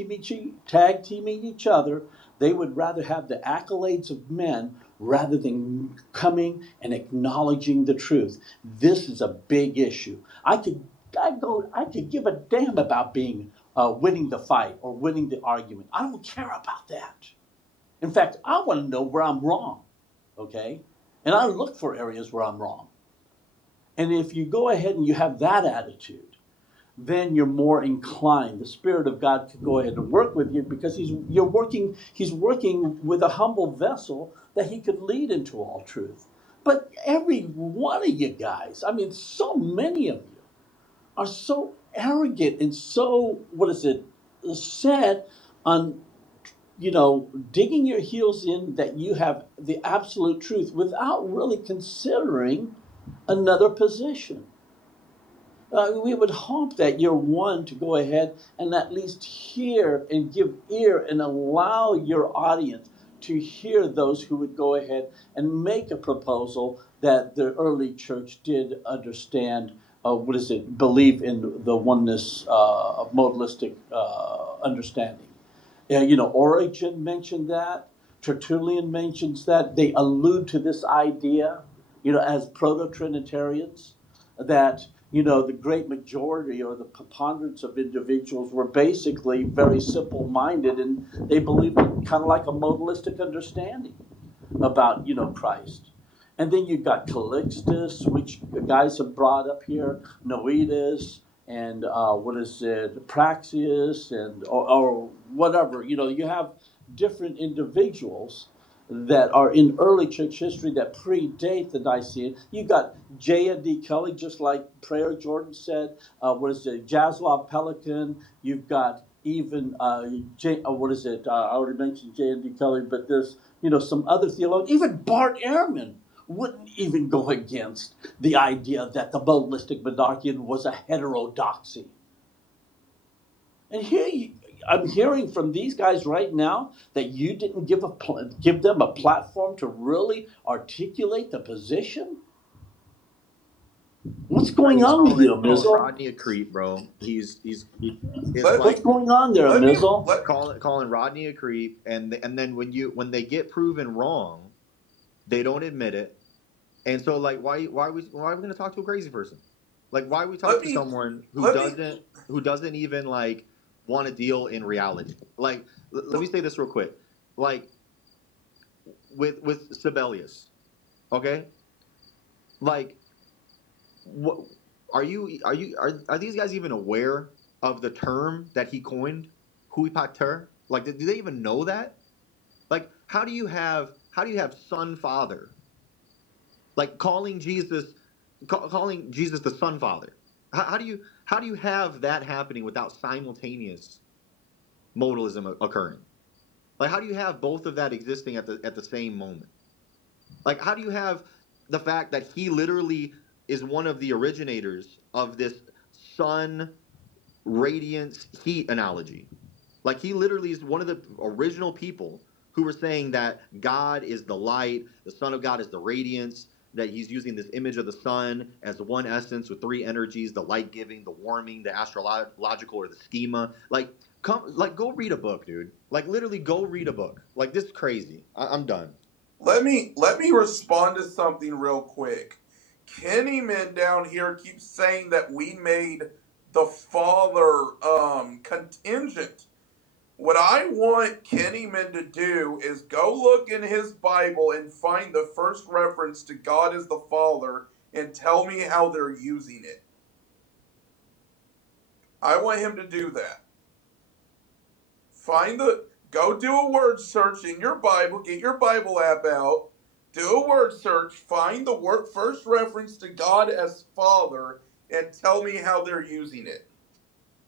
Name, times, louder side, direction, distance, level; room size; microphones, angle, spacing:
voice 1, 0.0-2.0 2.4-4.7 5.0-5.9 6.1-10.8 11.1-13.4 13.8-17.1 18.0-19.8 20.4-20.8 21.2-22.8 24.0-26.2 27.0-34.2 34.6-36.1 36.7-40.2 41.2-44.0 44.4-45.2 45.6-45.9 46.8-52.7 53.3-54.4 55.7-58.3 58.6-62.8 63.2-65.0 65.3-66.7 67.0-69.7 70.0-75.2 75.9-77.8 78.2-81.6 82.0-83.7 84.4-84.9 85.1-86.9 87.1-93.9 94.5-95.8 96.4-101.2 101.5-106.5 107.0-108.4 108.9-115.9 116.2-118.1 118.4-118.9 119.2-123.3 123.6-125.9 126.3-131.8 133.7-134.3 134.6-136.6 136.9-140.2 140.4-142.2 144.0-145.8 148.0-148.4 148.6-150.0, equal, 5° left, 0.8 m, -23 dB
voice 2, 144.6-147.9 148.3-148.7 150.2-154.5 155.3-156.1 156.9-159.3 159.9-162.0 162.3-163.4 163.9-165.6 165.9-166.9 167.4-167.6 169.1-170.4 171.1-171.4 172.6-172.9 174.1-174.5 174.9-177.3 177.6-179.2 179.7-181.9 182.7-182.8 183.1-183.9 184.1-185.5 186.8-187.9 188.5-190.0 190.5-191.0 191.3-193.8 195.0-196.0 196.8-199.4 200.4-201.2 201.7-203.1 203.5-204.8 205.1-205.5 206.0-206.7 207.5-209.2 209.8-212.2 212.5-214.8 215.2-216.4 216.7-223.9 224.2-228.9, left 9 dB, 35° left, 0.5 m, -27 dB
voice 3, 148.4-148.7 149.5-150.2 160.4-160.8 161.4-161.7 166.1-166.2 229.4-232.2 232.9-236.0 236.5-239.3 240.2-247.6 247.9-249.7 252.2-253.4 255.3-255.8 256.1-259.6 260.1-263.7 264.0-264.5 264.9-266.6, right 7 dB, 80° right, 0.8 m, -22 dB
5.0 x 2.2 x 4.3 m
figure-of-eight pair, 50°, 35 cm